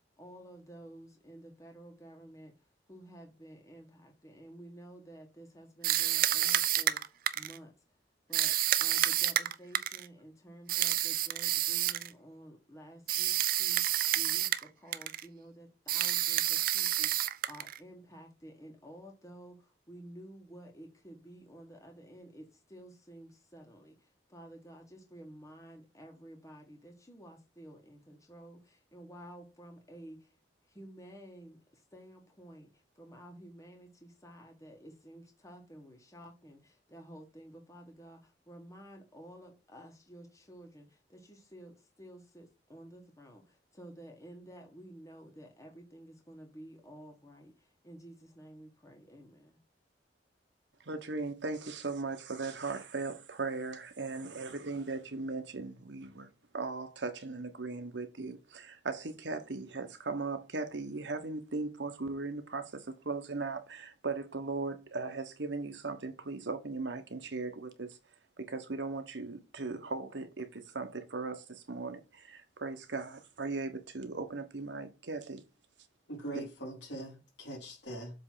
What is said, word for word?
all of those in the federal government who have been impacted. And we know that this has been going on for months. But uh, the devastation in terms of the judge ruling on last week to release the pause, we know that thousands of people are impacted. And although we knew what it could be on the other end, it still seems suddenly. Father God, just remind everybody that you are still in control. And while from a humane standpoint, from our humanity side, that it seems tough and we're shocked and that whole thing, but Father God, remind all of us, your children, that you still still sit on the throne, so that in that we know that everything is going to be all right. In Jesus' name we pray, amen. Ladrine, thank you so much for that heartfelt prayer and everything that you mentioned. We were all touching and agreeing with you. I see Kathy has come up. Kathy, you have anything for us? We were in the process of closing out, but if the Lord uh, has given you something, please open your mic and share it with us, because we don't want you to hold it if it's something for us this morning. Praise God. Are you able to open up your mic, Kathy? I'm grateful to catch the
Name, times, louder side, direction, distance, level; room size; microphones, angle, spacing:
voice 1, 0.2-7.7 8.3-30.4 30.7-49.6, right 1 dB, 20° left, 1.6 m, -52 dB
sound 1, 5.8-7.6 8.3-10.1 10.7-12.1 13.1-14.7 14.9-15.3 15.9-17.8, right 13 dB, 50° right, 0.5 m, -29 dB
voice 2, 50.8-68.0 68.4-75.4, right 3 dB, 80° right, 1.2 m, -38 dB
voice 3, 76.1-78.2, right 1 dB, 90° left, 3.4 m, -42 dB
7.5 x 3.3 x 5.7 m
head